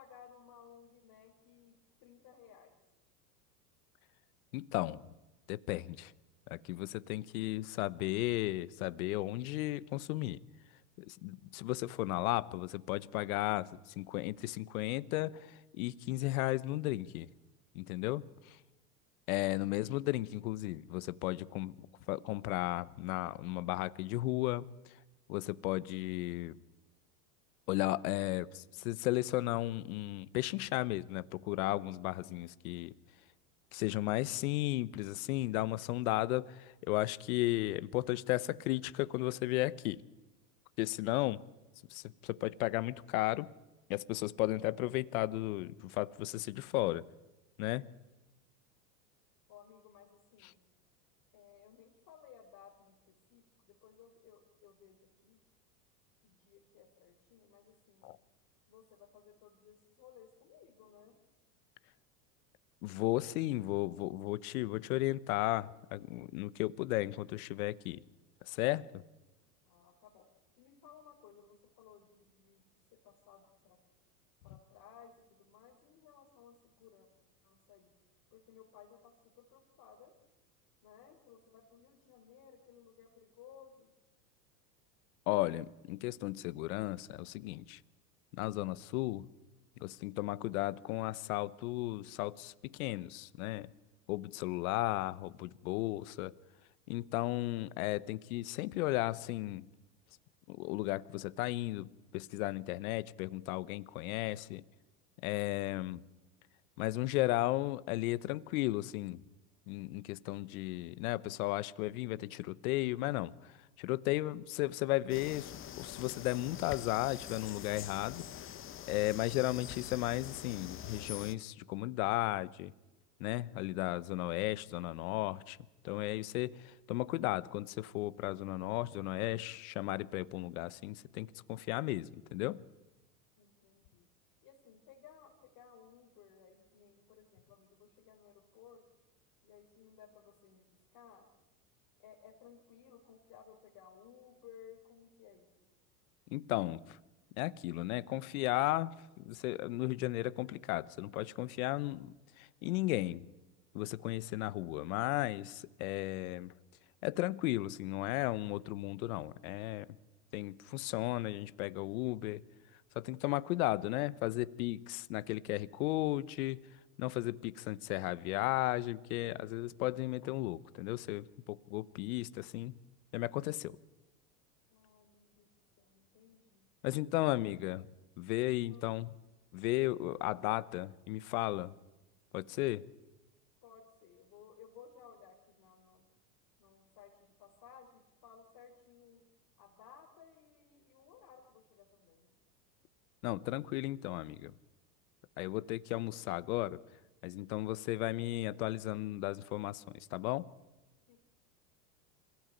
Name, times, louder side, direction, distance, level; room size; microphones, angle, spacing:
voice 1, 0.0-2.8 49.5-50.6 51.3-55.4 56.2-58.1 58.7-61.2 69.6-70.3 70.6-73.8 74.4-77.1 77.4-77.9 78.3-80.1 80.8-83.9 133.4-134.1 134.4-138.8 139.4-140.7 140.9-141.3 142.0-145.5 174.7-176.7 178.7-179.0 183.6-186.1 186.6-189.2 189.6-192.3 201.1-201.2, left 8 dB, 45° left, 4.3 m, -59 dB
voice 2, 4.5-5.0 5.5-6.1 6.5-10.4 11.0-13.7 14.0-17.3 17.7-18.2 19.3-21.8 22.1-24.7 25.3-26.6 27.7-32.9 33.7-40.0 40.8-41.4 41.9-43.5 43.9-47.0 47.6-47.9 58.0-58.2 62.8-68.0 68.5-68.9 85.3-87.8 88.3-89.3 89.8-93.7 94.1-96.3 96.9-99.7 100.5-104.6 105.2-106.0 106.8-109.2 109.7-113.3 113.8-115.5 115.8-118.2 118.9-122.7 123.2-125.6 125.8-132.6 146.3-147.0 147.4-148.9 149.2-153.2 153.7-156.5 157.0-159.9 160.3-162.4 163.0-166.6 167.0-172.8 173.1-173.8 176.8-177.9 178.2-179.1 179.5-181.7 182.3-182.9 193.2-194.5 195.4-196.8 197.2-199.8 200.1-200.5, left 18 dB, 65° left, 1.0 m, -35 dB
sound 1, 115.1-121.3, left 10 dB, 25° left, 1.0 m, -45 dB
27.0 x 16.5 x 9.1 m
hypercardioid pair, 105°, 46 cm